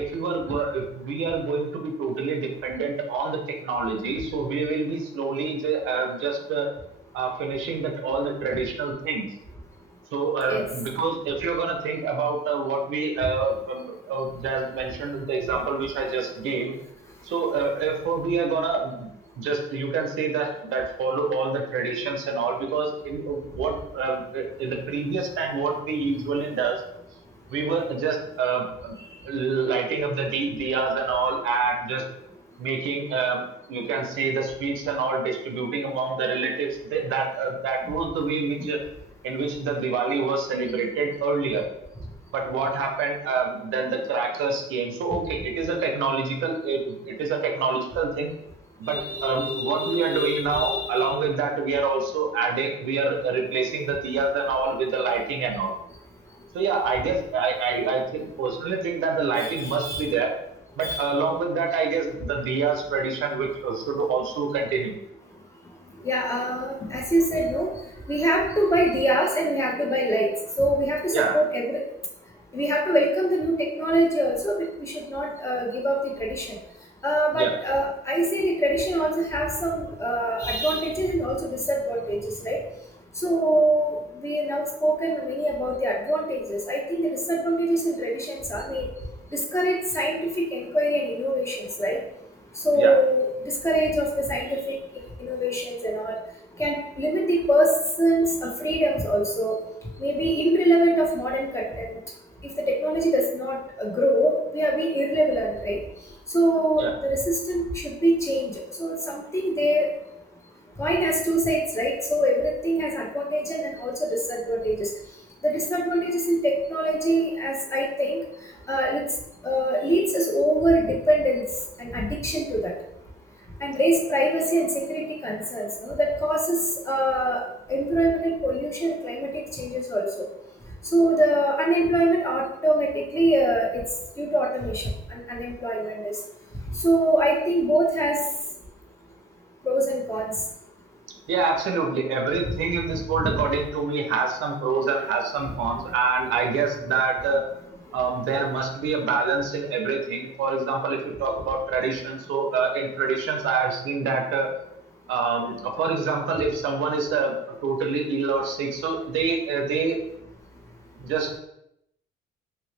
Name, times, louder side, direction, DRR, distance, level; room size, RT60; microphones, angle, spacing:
voice 1, 0.0-6.7 7.1-9.3 10.1-16.7 17.2-19.1 19.4-26.8 27.5-29.0 29.2-32.0 32.6-38.8 39.2-41.6 42.3-48.3 48.8-55.8 56.5-60.3 60.8-65.0 71.1-71.4 77.3-77.5 92.7-92.9 106.8-106.9 141.3-147.4 147.9-154.5 155.1-157.3 157.6-160.0 161.0-161.4, right 4 dB, 85° right, 3 dB, 0.7 m, -26 dB
voice 2, 48.9-51.2 59.3-60.1 60.8-61.0 66.0-67.7 68.1-70.3 70.6-71.8 72.5-76.6 77.0-82.6 83.2-88.9 89.3-92.0 92.6-94.7 95.2-96.2 96.6-99.6 100.0-102.0 102.6-105.8 106.3-108.5 108.8-109.9 110.8-114.9 115.4-118.2 118.7-119.0 119.4-121.4 121.8-122.7 123.6-126.6 126.9-129.3 129.6-130.2 130.9-133.8 134.2-136.1 136.8-138.2 139.6-140.3, right 1 dB, 15° left, -1 dB, 1.0 m, -24 dB
3.0 x 2.9 x 3.2 m, 0.78 s
cardioid pair, 90°, 20 cm